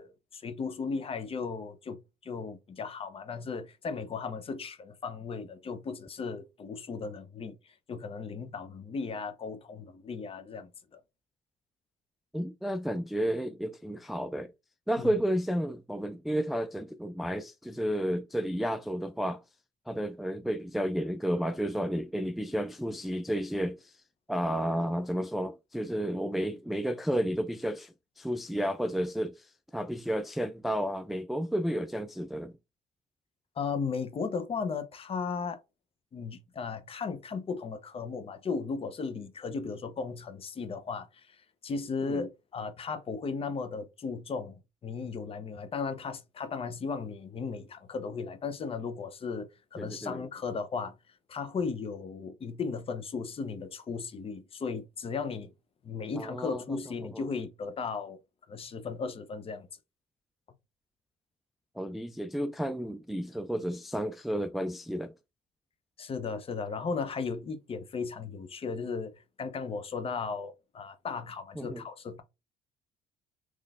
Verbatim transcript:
谁读书厉害就就就比较好嘛。但是在美国他们是全方位的，就不只是读书的能力，就可能领导能力啊、沟通能力啊这样子的。嗯，那感觉也挺好的。那会不会像我们，因为它的整体马来就是这里亚洲的话，它的可能会比较严格嘛，就是说你你必须要出席这些啊、呃，怎么说？就是我每每一个课你都必须要出出席啊，或者是他必须要签到啊。美国会不会有这样子的呢？呃，美国的话呢，它嗯呃看看不同的科目吧。就如果是理科，就比如说工程系的话，其实呃它不会那么的注重你有来没有来。当然他他当然希望你你每堂课都会来，但是呢，如果是可能商科的话，它会有一定的分数是你的出席率，所以只要你每一堂课出席，你就会得到可能十分二十分这样子。我理解，就看理科或者是商科的关系了。是的，是的。然后呢，还有一点非常有趣的，就是刚刚我说到啊、呃、大考嘛，就是考试。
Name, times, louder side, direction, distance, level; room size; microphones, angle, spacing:
voice 1, 0.0-11.0 15.0-15.1 33.6-35.6 36.1-41.4 41.6-51.0 51.3-55.5 55.8-58.2 58.5-59.7 66.0-72.2, left 5 dB, 40° left, 0.8 m, -36 dB
voice 2, 12.3-14.5 14.9-19.4 19.9-23.9 24.3-32.5 42.0-42.2 49.8-50.2 56.2-56.8 57.1-57.2 61.8-65.1 71.6-71.8, equal, ahead, 0.3 m, -32 dB
3.9 x 3.1 x 2.5 m
supercardioid pair, 80°, 15 cm